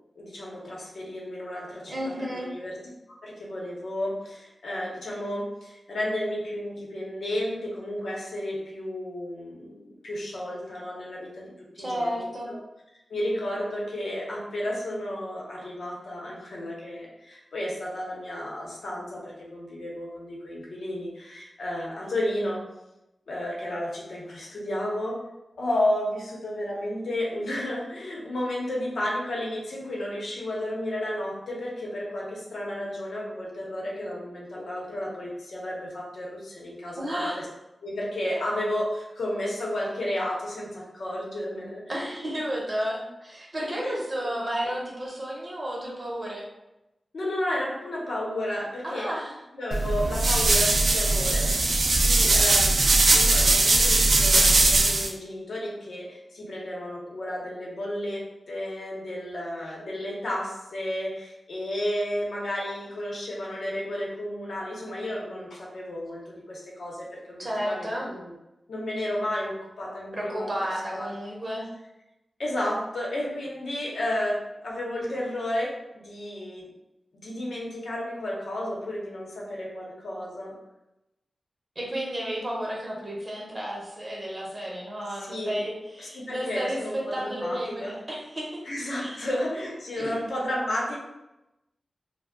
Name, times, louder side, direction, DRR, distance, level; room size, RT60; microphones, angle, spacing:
voice 1, 0.2-2.8 3.2-12.6 13.1-22.6 23.3-25.2 25.6-37.5 37.8-41.8 43.8-44.3 47.1-49.1 49.5-58.2 58.5-67.4 67.6-68.3 68.7-70.5 70.9-71.1 72.4-76.7 77.2-80.5 84.6-84.7 85.3-85.6 86.0-87.9 88.6-91.0, left 1 dB, 80° left, -4 dB, 0.7 m, -32 dB
voice 2, 1.9-2.5 11.8-12.5 37.0-37.4 41.9-46.5 48.8-49.3 67.4-68.1 70.1-71.7 81.8-88.6 89.0-89.3 90.0-90.2, equal, 30° right, -3 dB, 0.7 m, -32 dB
sound 1, 49.7-55.1, right 2 dB, 55° right, 0.3 m, -20 dB
2.2 x 2.0 x 3.5 m, 0.94 s
wide cardioid pair, 125°, 0 cm